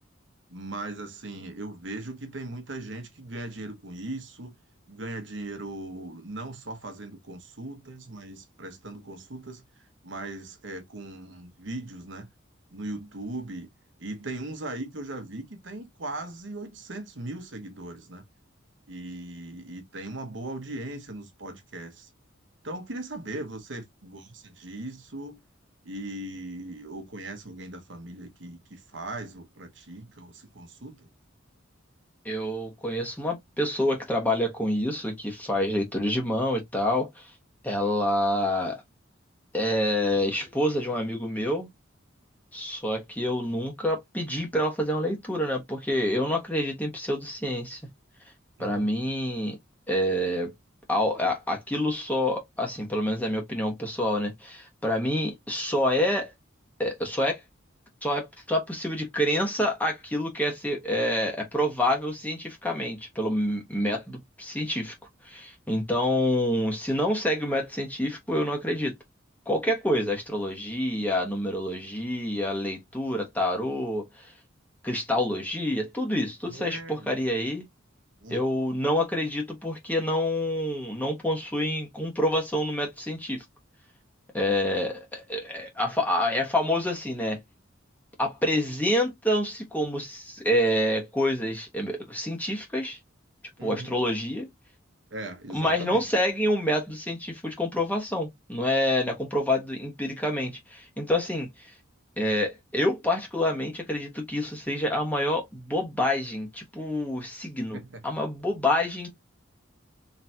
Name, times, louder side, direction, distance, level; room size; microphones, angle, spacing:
voice 1, 0.5-4.5 4.9-9.6 10.0-12.3 12.7-13.7 14.0-18.2 18.9-22.1 22.6-25.4 25.8-31.1 48.6-48.9 70.9-71.1 76.5-77.1 78.2-78.4 93.6-93.9 95.1-96.0 107.7-108.0, right 2 dB, 65° right, 1.2 m, -39 dB
voice 2, 32.2-37.3 37.6-38.8 39.5-41.7 42.5-47.8 48.6-49.6 49.9-50.5 50.9-56.3 56.8-57.4 58.0-64.9 65.2-68.9 69.4-74.3 74.8-77.6 78.3-83.4 84.3-87.4 88.2-93.0 93.6-94.5 95.5-101.7 102.2-109.1, left 1 dB, 10° left, 1.4 m, -27 dB
3.9 x 3.3 x 2.8 m
head